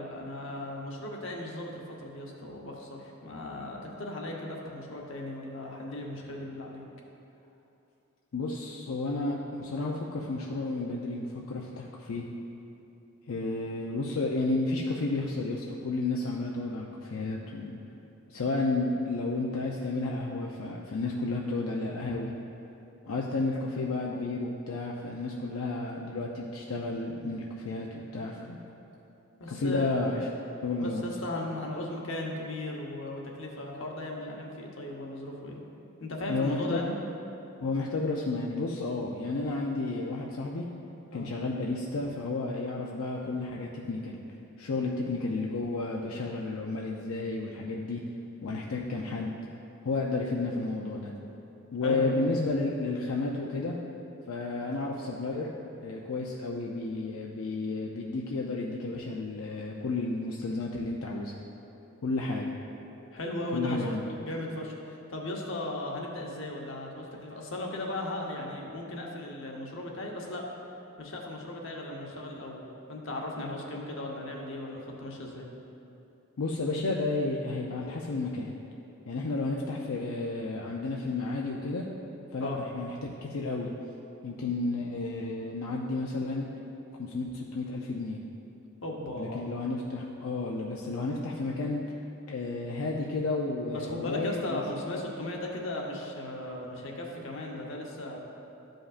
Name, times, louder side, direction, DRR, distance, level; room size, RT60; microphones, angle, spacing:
voice 1, 0.0-6.8 29.4-29.9 30.8-35.6 36.0-36.9 41.1-41.3 51.8-52.1 63.1-63.8 64.2-70.4 71.0-75.5 82.4-82.6 88.8-89.5 93.7-98.2, left 1 dB, 65° left, -1 dB, 1.0 m, -37 dB
voice 2, 8.3-12.2 13.3-17.8 18.3-22.3 23.0-28.6 29.5-30.3 30.6-31.0 36.3-36.8 37.6-40.6 41.1-44.2 44.6-48.0 48.4-49.3 49.8-51.1 51.7-53.8 54.3-55.5 55.8-61.3 62.0-62.5 63.5-64.0 76.4-78.5 79.1-81.8 82.3-82.9 83.2-83.7 84.2-86.5 87.0-88.2 89.2-91.8 92.3-94.6, left 3 dB, 85° left, -2 dB, 0.5 m, -32 dB
12.5 x 5.2 x 2.5 m, 2.8 s
head